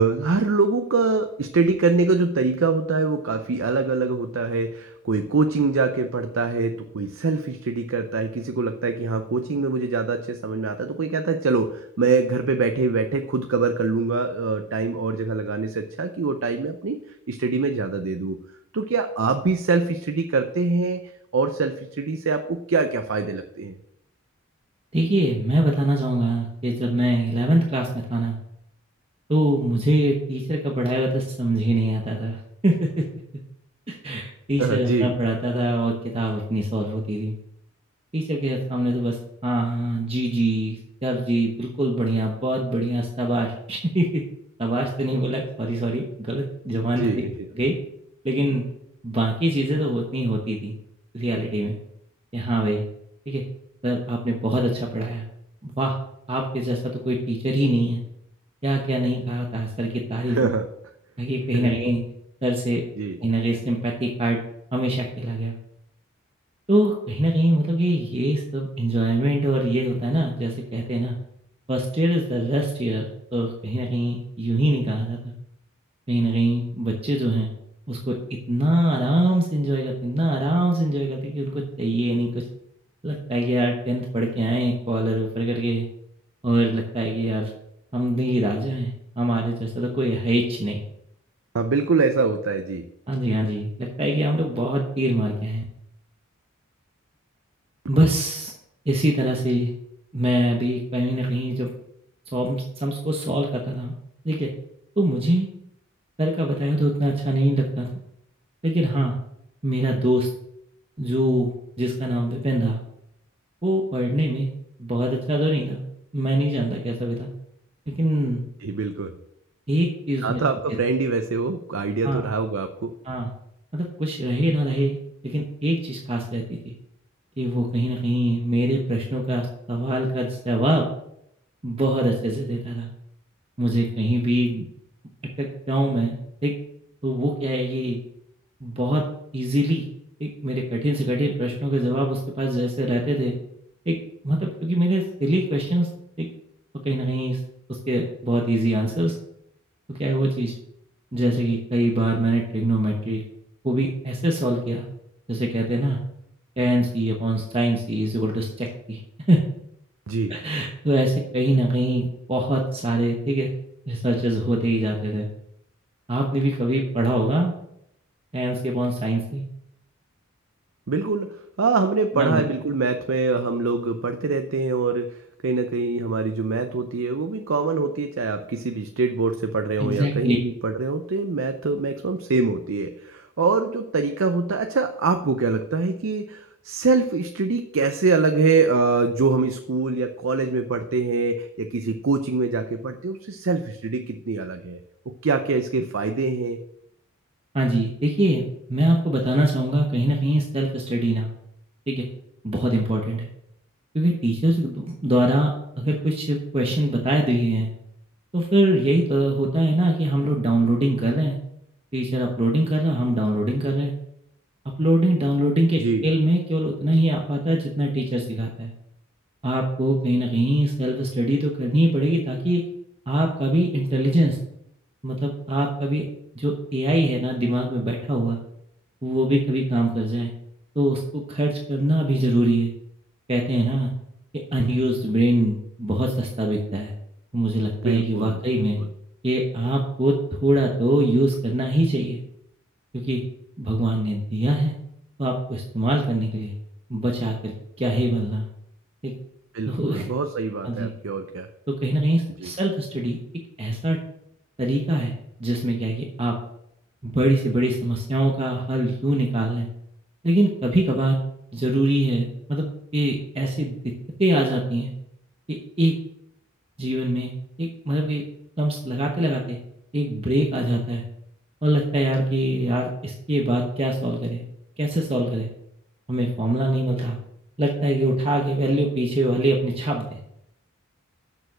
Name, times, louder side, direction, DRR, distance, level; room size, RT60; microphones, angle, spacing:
voice 1, 0.0-17.0 17.3-18.4 18.7-21.0 21.3-23.8 34.6-35.1 47.0-47.3 60.3-60.7 61.5-61.7 63.0-63.2 91.5-92.8 98.0-98.1 118.6-119.2 120.2-122.9 160.1-160.3 170.9-171.3 171.6-175.0 175.4-194.8 195.2-196.6 215.8-216.1 237.8-238.4 238.8-238.9 249.5-251.5 252.4-252.5, right 4 dB, 70° right, 7 dB, 0.6 m, -24 dB
voice 2, 24.9-28.4 29.3-33.0 33.9-37.4 38.1-39.2 39.4-44.2 44.6-47.2 47.5-47.7 48.2-48.6 49.0-50.7 51.1-51.8 52.3-52.8 53.3-53.4 53.8-55.2 55.6-55.9 56.3-58.0 58.6-60.5 61.2-62.0 62.4-62.8 63.2-64.4 64.7-65.5 66.7-71.2 71.7-75.3 76.1-77.5 77.9-78.1 78.5-82.4 83.0-85.9 86.4-87.5 87.9-90.8 93.1-95.6 97.9-98.5 98.9-99.7 100.1-101.7 102.3-103.9 104.2-104.5 105.0-105.5 106.2-107.9 108.6-109.1 109.6-110.3 111.0-112.8 113.6-114.5 114.8-115.8 116.1-117.3 117.9-118.4 119.7-120.4 122.0-122.2 123.0-123.3 123.7-125.0 125.2-126.7 127.4-130.9 131.6-132.9 133.6-134.7 135.4-136.2 136.4-136.5 137.0-138.0 138.6-139.0 139.3-139.8 140.2-143.3 143.9-144.0 144.2-145.9 146.2-146.3 146.8-147.4 147.9-149.2 149.9-150.5 151.1-153.2 153.6-154.8 155.3-156.0 156.6-159.0 159.3-159.4 160.3-163.5 163.9-165.3 166.1-167.5 168.3-169.5 172.1-172.5 179.8-180.4 197.5-201.3 201.9-202.0 202.4-203.3 203.9-207.7 208.3-211.4 211.9-213.9 214.8-218.7 219.4-222.6 223.1-224.4 225.0-226.1 226.4-228.4 229.0-230.3 230.8-232.7 233.3-233.9 234.5-236.9 237.3-238.8 239.2-240.1 240.4-242.2 242.9-243.2 243.6-244.7 245.2-246.5 246.9-248.5 249.0-249.1 249.7-250.1 250.6-250.9 251.7-253.2 253.6-254.0 254.6-255.1 255.4-256.3 257.0-259.7 260.2-261.2 261.5-262.7 262.9-263.8 264.2-264.9 265.5-265.9 266.8-267.3 267.6-268.2 268.6-269.6 269.9-271.0 271.6-274.4 274.8-275.5 276.1-277.2 277.6-280.2, right 1 dB, 25° right, 1 dB, 0.9 m, -23 dB
6.9 x 6.7 x 6.2 m, 0.75 s
head